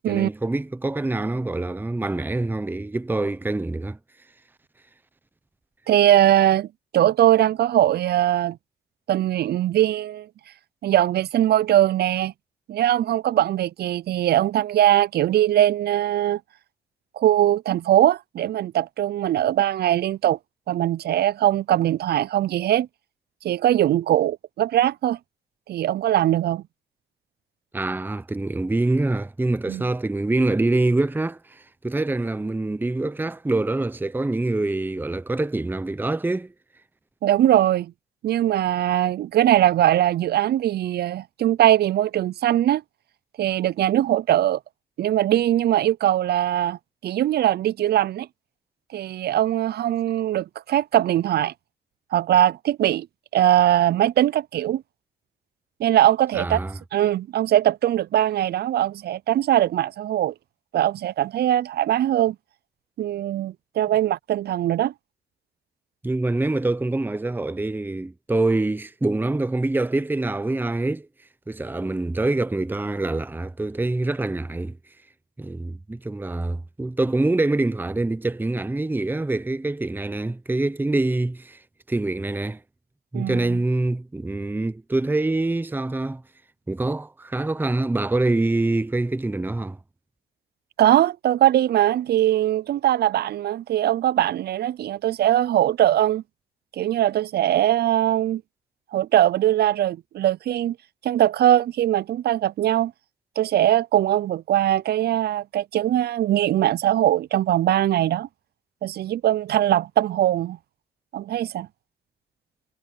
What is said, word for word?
Cho Ừ. nên không biết có, có cách nào nó gọi là nó mạnh mẽ hơn không để giúp tôi cai nghiện được không? Thì ờ, chỗ tôi đang có hội ờ, tình nguyện viên dọn vệ sinh môi trường nè. Nếu ông không có bận việc gì thì ông tham gia kiểu đi lên ờ, khu thành phố á, để mình tập trung mình ở ba ngày liên tục và mình sẽ không cầm điện thoại không gì hết, chỉ có dụng cụ gấp rác thôi. Thì ông có làm được không? À, tình nguyện viên á, nhưng mà tại sao tình nguyện viên lại đi đi quét rác? Tôi thấy rằng là mình đi quét rác đồ đó là sẽ có những người gọi là có trách nhiệm làm việc đó chứ. Đúng rồi, nhưng mà cái này là gọi là dự án vì ờ, chung tay vì môi trường xanh á, thì được nhà nước hỗ trợ. Nhưng mà đi nhưng mà yêu cầu là kiểu giống như là đi chữa lành ấy, thì ông không được phép cầm điện thoại hoặc là thiết bị ờ, máy tính các kiểu. Nên là ông có thể tránh, À, ừ, ông sẽ tập trung được ba ngày đó và ông sẽ tránh xa được mạng xã hội và ông sẽ cảm thấy ờ, thoải mái hơn, ừm, cho vay mặt tinh thần rồi đó. nhưng mà nếu mà tôi không có mạng xã hội đi thì tôi buồn lắm, tôi không biết giao tiếp thế nào với ai hết. Tôi sợ mình tới gặp người ta lạ lạ, tôi thấy rất là ngại. Ừ, nói chung là tôi cũng muốn đem cái điện thoại lên để chụp những ảnh ý nghĩa về cái cái chuyện này nè, cái, cái chuyến đi thiện nguyện này nè. Cho nên Ừm. ừm, tôi thấy sao ta cũng có khá khó khăn á. Bà có đi cái cái chương trình đó không? Có, tôi có đi mà, thì chúng ta là bạn mà, thì ông có bạn để nói chuyện tôi sẽ hỗ trợ ông. Kiểu như là tôi sẽ ờ, hỗ trợ và đưa ra lời, lời khuyên chân thật hơn khi mà chúng ta gặp nhau. Tôi sẽ cùng ông vượt qua cái ờ, cái chứng ờ, nghiện mạng xã hội trong vòng ba ngày đó. Tôi sẽ giúp ông thanh lọc tâm hồn. Ông thấy sao?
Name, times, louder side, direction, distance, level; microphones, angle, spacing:
voice 1, 0.1-4.0 27.7-36.5 56.3-56.8 66.0-71.1 71.5-74.8 75.4-81.6 81.9-82.6 83.1-86.2 86.7-89.8, right 2 dB, 10° right, 0.8 m, -25 dB
voice 2, 5.9-6.7 6.9-8.6 9.1-10.3 10.8-12.3 12.7-16.4 17.2-20.4 20.7-22.9 23.4-25.2 25.7-26.6 29.7-29.8 37.2-37.9 38.2-42.8 43.4-44.6 45.0-48.3 48.9-51.5 52.1-53.1 53.3-54.8 55.8-56.6 56.9-60.3 60.7-62.4 63.0-64.9 83.1-83.6 90.8-96.2 96.7-98.4 98.9-100.8 101.0-102.9 103.4-108.3 108.8-110.6 111.1-111.7, right 12 dB, 55° right, 0.4 m, -21 dB
cardioid pair, 90°, 20 cm